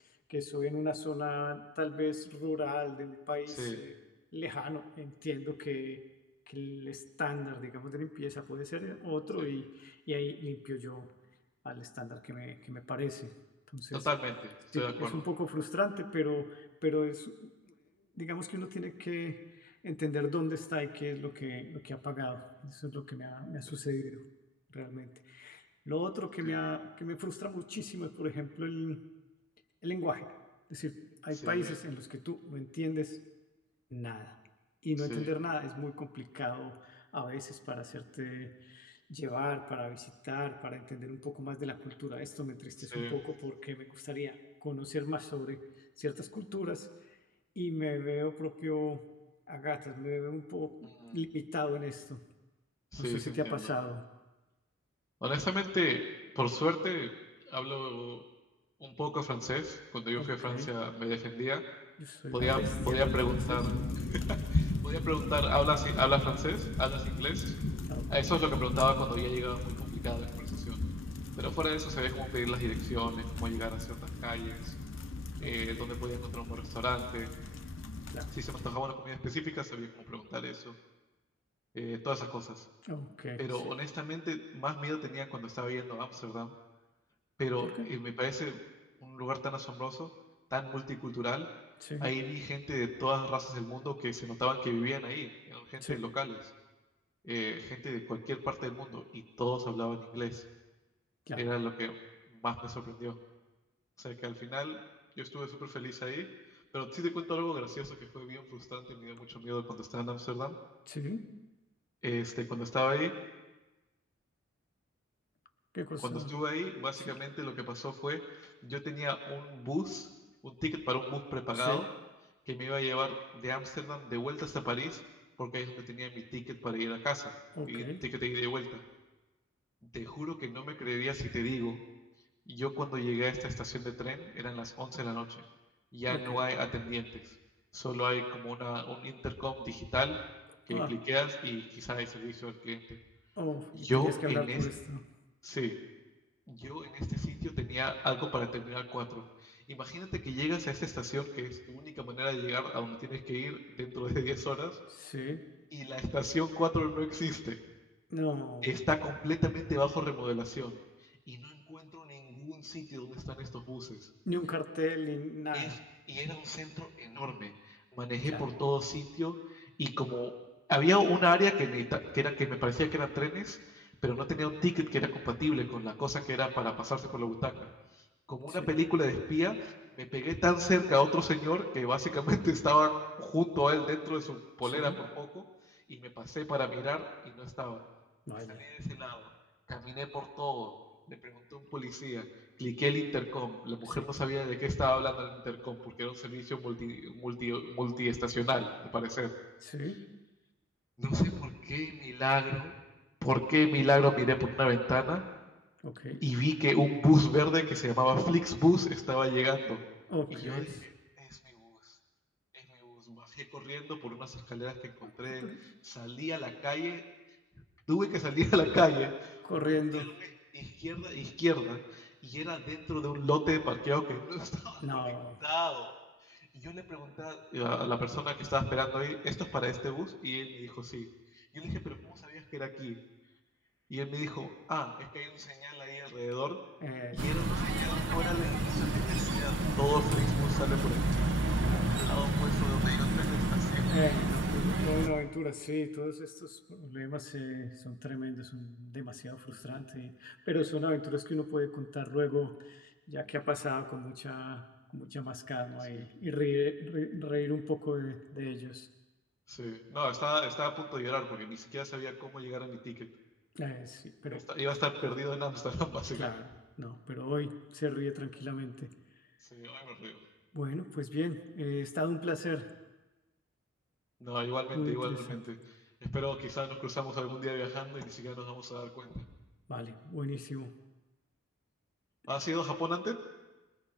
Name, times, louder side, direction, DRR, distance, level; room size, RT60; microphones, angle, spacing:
voice 1, 0.3-3.9 4.3-6.0 6.5-11.1 11.6-13.3 13.7-14.1 14.7-17.7 18.1-24.2 24.7-29.0 29.8-30.3 30.7-30.9 31.2-33.2 33.9-34.4 34.8-45.6 46.0-46.9 47.6-49.0 49.5-50.7 51.1-52.2 53.0-54.0 60.2-60.7 62.0-63.6 67.8-68.3 75.4-75.9 78.1-78.3 82.8-83.7 87.6-87.9 91.8-92.1 95.8-96.0 101.3-101.5 110.9-111.2 115.7-116.3 121.5-121.8 127.6-128.0 136.1-136.4 140.7-140.9 143.4-145.0 155.0-155.4 158.1-158.8 164.3-165.8 168.3-168.5 178.5-178.7 184.6-185.0 188.3-188.6 193.8-194.1 199.6-200.0 205.8-206.2 210.1-210.8 215.0-215.1 215.4-215.6 219.5-220.1 224.8-225.4 236.8-237.4 241.6-242.2 243.9-254.6 254.9-258.9 263.5-264.4 266.1-266.5 266.8-268.9 270.5-272.7 274.7-275.4 279.7-280.7, left 2 dB, 45° left, 8 dB, 1.3 m, -37 dB
voice 2, 13.9-14.5 14.8-15.2 26.4-26.5 31.4-31.7 35.1-35.3 42.9-43.1 51.0-51.2 52.9-53.7 55.2-56.0 56.4-57.1 57.4-58.2 58.8-61.6 62.3-67.5 68.1-70.8 71.4-73.8 74.2-74.7 75.4-77.3 78.3-80.7 81.7-82.6 83.4-86.5 87.4-88.6 89.0-90.1 90.5-91.5 92.0-96.4 97.2-100.4 101.4-101.9 102.4-103.1 104.0-104.8 105.2-106.3 106.7-108.4 108.7-110.5 112.0-113.1 116.0-120.1 120.4-121.9 122.5-125.0 125.4-127.2 127.7-127.8 128.1-128.8 129.9-131.8 132.5-135.3 135.9-137.3 137.7-140.2 140.7-142.8 143.8-144.6 145.4-145.7 146.5-154.8 155.7-157.6 158.6-160.8 161.3-164.0 165.5-165.8 166.1-170.3 170.7-177.5 178.3-182.9 183.2-185.4 185.9-187.8 188.5-189.3 189.7-190.7 191.1-192.3 192.6-199.3 201.0-202.7 203.2-205.2 206.2-209.8 210.4-210.9 211.2-211.6 211.9-212.0 212.5-215.4 215.8-217.0 217.9-220.1 220.5-225.0 225.4-225.9 226.3-231.1 231.5-233.0 233.9-236.6 237.1-241.2 241.9-244.0 249.6-249.8 255.9-256.0 259.5-262.9 264.3-266.3 269.5-270.2 274.2-275.6 276.0-279.2 282.3-283.1, left 1 dB, 15° left, 3 dB, 1.7 m, -34 dB
sound 1, 62.4-78.7, left 2 dB, 75° left, 1.0 m, -36 dB
sound 2, 237.2-245.1, right 1 dB, 65° right, 1.5 m, -30 dB
27.0 x 21.5 x 4.5 m, 1.1 s
head